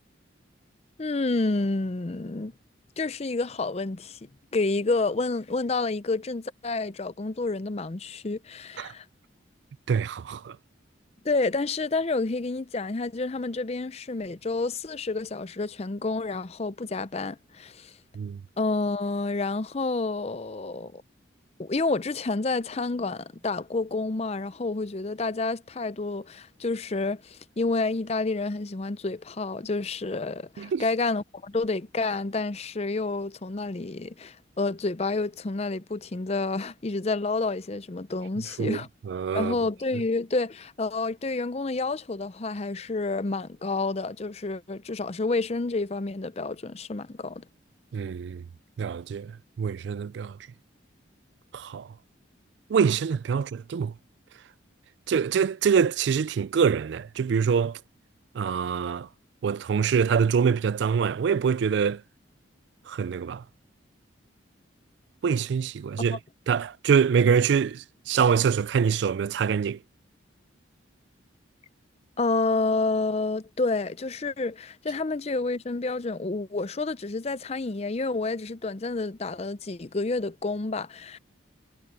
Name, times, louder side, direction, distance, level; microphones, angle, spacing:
voice 1, 1.0-2.5 3.0-4.2 4.5-9.0 11.2-17.9 18.6-21.0 21.6-38.9 39.3-47.4 72.2-81.2, left 3 dB, 30° left, 0.5 m, -29 dB
voice 2, 9.9-10.6 18.2-18.4 30.6-30.9 38.6-38.8 39.1-39.6 47.9-48.4 48.8-49.3 49.6-50.4 51.5-51.9 52.7-53.9 55.1-57.8 58.3-59.1 59.4-62.0 62.9-63.4 65.2-66.2 66.5-69.8, right 6 dB, 65° right, 0.3 m, -25 dB
head